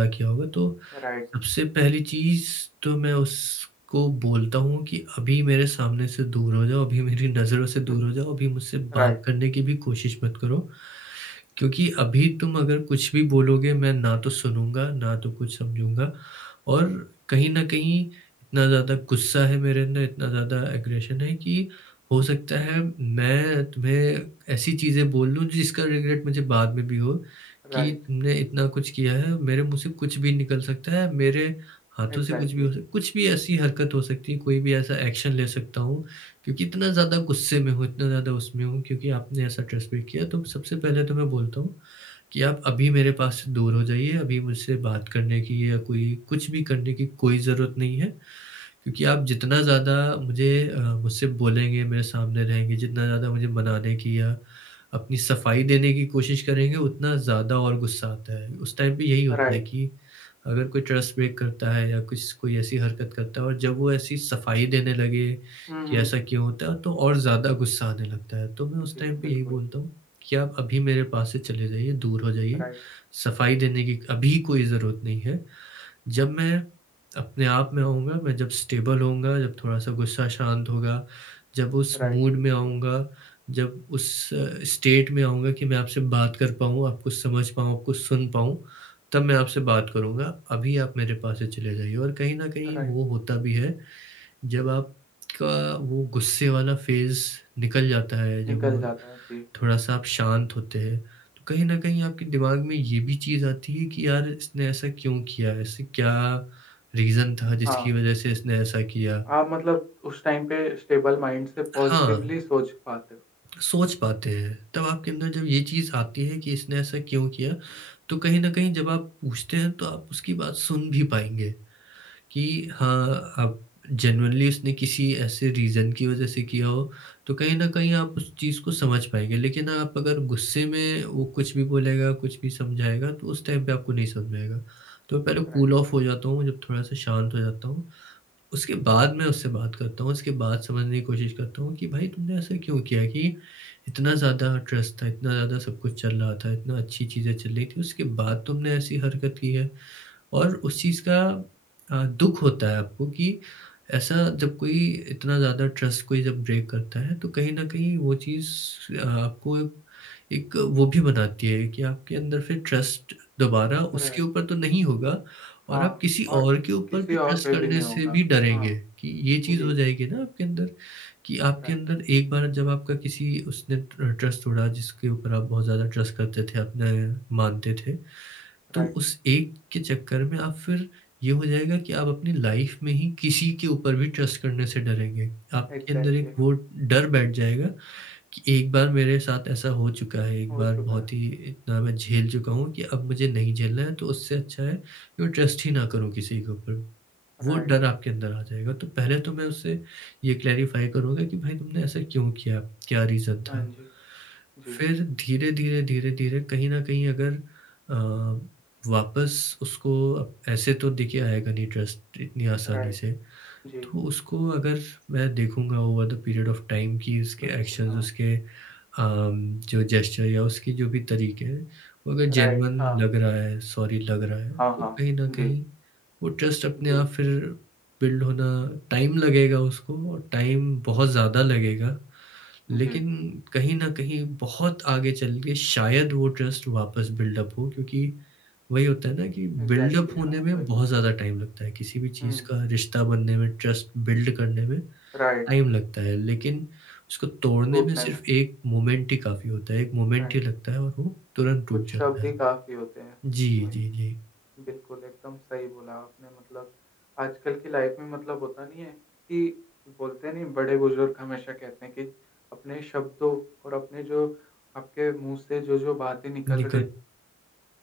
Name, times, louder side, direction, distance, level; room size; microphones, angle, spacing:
voice 1, 0.0-1.1 1.4-18.2 18.5-54.8 55.1-69.9 70.2-76.7 77.1-94.8 95.3-98.9 99.2-99.3 99.5-101.0 101.5-109.2 111.7-112.3 113.5-121.5 121.9-123.5 123.8-138.2 138.5-151.4 151.9-163.0 163.4-179.4 179.7-180.9 181.2-188.2 188.4-196.8 197.4-203.7 204.0-204.4 204.7-207.4 207.9-208.5 208.8-224.6 225.0-225.6 226.2-227.5 228.0-238.1 238.7-244.8 245.1-245.2 245.5-252.3 253.2-254.1 266.5-266.8, right 3 dB, 60° right, 0.5 m, -24 dB
voice 2, 32.1-32.6 59.3-59.6 65.7-66.1 69.0-69.3 72.6-72.7 76.2-76.3 82.0-82.2 92.7-92.9 98.5-99.4 107.7-107.9 109.3-113.0 163.9-164.2 165.7-165.9 166.3-166.4 167.1-168.1 168.5-168.7 169.6-169.7 171.6-171.8 178.7-178.9 185.7-186.3 190.5-191.0 197.5-197.7 203.5-203.9 204.6-204.8 212.7-212.9 213.6-213.9 217.4-217.6 217.9-218.0 222.4-223.0 224.6-225.0 225.4-225.5 226.9-227.0 232.7-233.0 239.6-239.9 240.5-240.6 242.2-242.4 245.1-245.5 247.7-248.1 250.2-250.3 252.0-253.1 254.7-256.6 257.2-258.9 259.3-259.5 260.0-262.1 262.6-264.3 265.0-266.8, left 2 dB, 5° left, 0.6 m, -28 dB
3.1 x 2.4 x 3.9 m
head